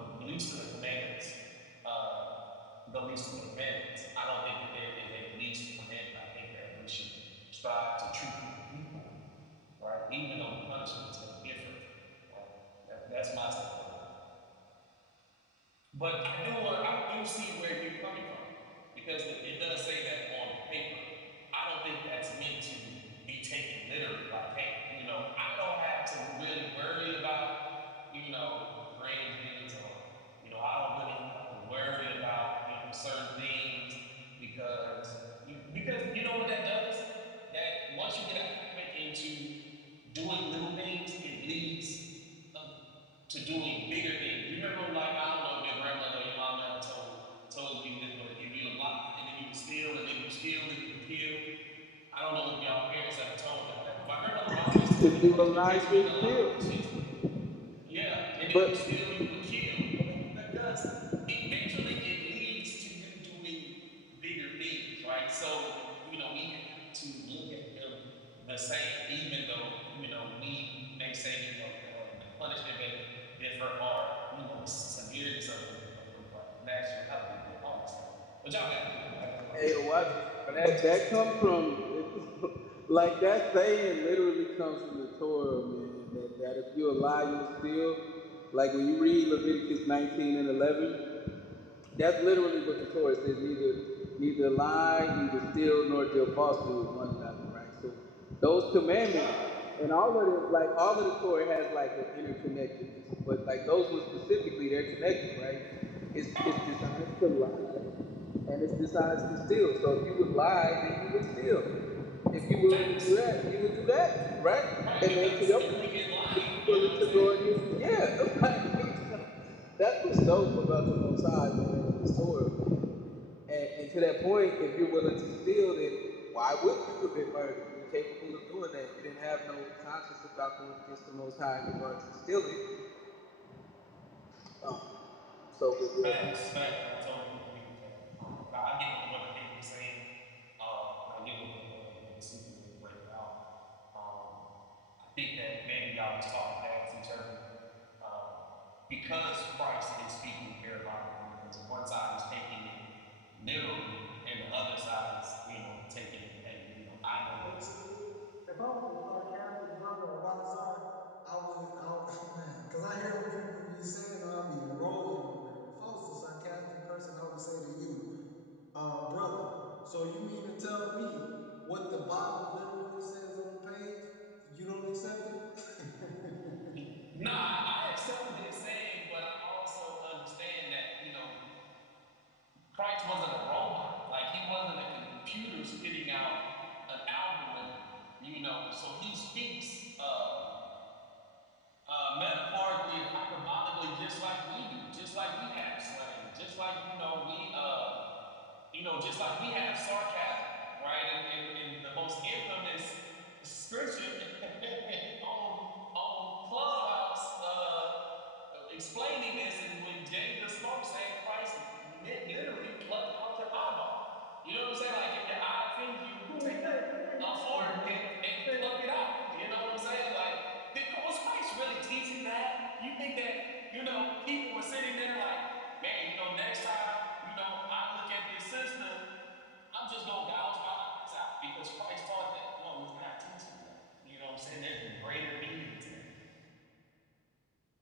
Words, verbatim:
loosen the commandments, uh, the least of the commandments. I don't think that there is a least commandment. I think that we should strive to treat people equally, right? Even though the punishments are different. Right? That, that's my standpoint. But I do, I do see where you're coming from, because it, it does say that on paper. I don't think that's meant to be taken literally. Like, hey, you know, I don't have to really worry about, you know, grandkids, or, you know, I don't really have to worry about, you know, certain things, because, you, because you know what that does? That once you get into doing little things, it leads to doing bigger things. You remember, like, I don't know if your grandmother or your mom ever told, told you that they'll give you a lot, and then you can steal, and then you steal, and you can kill. I don't know if y'all parents ever told that. My grandmother always told me to lie, you can kill. Yeah, and then but, you steal, you can kill. Because eventually it leads to you doing bigger things, right? So, you know, we have to look at them the same, even though, you know, we may say, you know, the punishment may differ, or, you know, severity of the nationality and all that stuff. But y'all got it. Hey, what? That, that comes from, like that saying literally comes from the Torah, man. That, that if you lie, you steal. Like when you read Leviticus nineteen and eleven, that's literally what the Torah says. Neither, neither lie, neither steal, nor deal falsely with one another, right? So those commandments, and all of it, like all of the Torah has like an interconnectedness, but like those ones specifically, they're connected, right? It's, it's dishonest to lie, and it's dishonest to steal. So if you would lie, then you would steal. If you would do that, you would do that, right? And then to your to yeah, that's what's dope about the Most High, man, in the Torah, man. And, and to that point, if you're willing to steal, then why would you commit murder? You're capable of doing that. You didn't have no conscience about going against the Most High in regards to stealing. Um, so good. I get what the people saying. Uh, I get what the super break out. Um, I think that maybe y'all was talking past each other. Uh, because Christ is speaking parabolically, because one side is taking it literally, and the other side is, you know, taking it, and, you know, I know this. If I was like Captain Brother or Balazar, I would, I would, man, because I hear what people be saying, I mean, rolling. If I was a sarcastic person, I would say to you, uh, brother, so you mean to tell me what the Bible literally says on the page? You don't accept it? Nah, I accept what it's saying, but I also understand that, you know, Christ wasn't a robot. Like, he wasn't a computer spitting out an algorithm, you know, so he speaks uh, uh, metaphorically, hyperbolically, just like we do, just like we have slang, just like, you know, we, uh, you know, just like we have sarcasm, right? And, and, and the most infamous scripture on, on Clubhouse uh, explaining this is when James the Smoke said Christ literally plucked out your eyeball. You know what I'm saying? Like, if your eye offends you, take a fork and, and pluck it out. You know what I'm saying? Like, was Christ really teaching that? You think that, you know, people were sitting there like, man, you know, next time, you know, I look at this system, I'm just going to gouge my eyes out because Christ taught that. No, he's not teaching that. You know what I'm saying? There's greater meaning to it.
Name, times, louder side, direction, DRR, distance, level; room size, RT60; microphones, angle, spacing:
voice 1, 0.0-1.3 1.8-2.3 2.9-7.1 7.6-9.2 9.8-11.8 12.3-12.5 12.9-14.0 15.9-18.4 19.0-21.0 21.5-23.0 23.2-27.5 28.1-28.7 29.0-30.0 30.4-34.0 34.4-35.2 35.4-37.0 37.5-39.5 40.1-42.0 42.5-42.7 43.3-47.2 47.5-51.4 52.1-56.8 57.9-60.8 61.3-63.7 64.1-65.7 66.0-68.0 68.4-78.1 78.4-79.6 80.5-80.7 99.1-99.4 106.3-106.6 112.7-112.8 114.8-117.5 136.0-140.0 140.6-143.3 143.9-144.4 145.0-147.4 148.0-148.4 148.9-152.8 153.4-154.0 154.2-157.6 176.7-176.8 177.1-181.4 182.7-186.4 186.9-187.8 188.2-190.5 191.8-198.0 198.7-202.9 203.4-204.1 204.4-205.6 205.9-207.9 208.5-211.5 211.8-214.0 214.4-216.7 217.2-220.4 220.7-223.4 223.7-225.4 225.8-229.0 229.7-233.7 234.0-236.0, right 1 dB, 35° right, -3 dB, 1.6 m, -38 dB
voice 2, 54.5-57.5 58.5-58.7 60.2-60.4 61.2-61.3 79.5-88.0 88.5-91.0 91.9-93.8 94.2-98.0 98.3-99.2 99.8-106.4 106.8-115.9 116.7-122.9 123.5-126.0 126.3-130.0 130.4-132.6 133.5-133.6 133.9-136.1 138.2-138.4, left 1 dB, 15° left, 3 dB, 0.3 m, -30 dB
voice 3, 157.4-158.0 158.5-160.8 161.2-168.0 168.7-169.5 169.9-171.2 171.6-174.0 174.4-176.7 216.3-217.2 217.5-217.9 218.5-218.6, left 2 dB, 55° left, -2 dB, 1.7 m, -40 dB
14.0 x 6.3 x 5.6 m, 2.8 s
head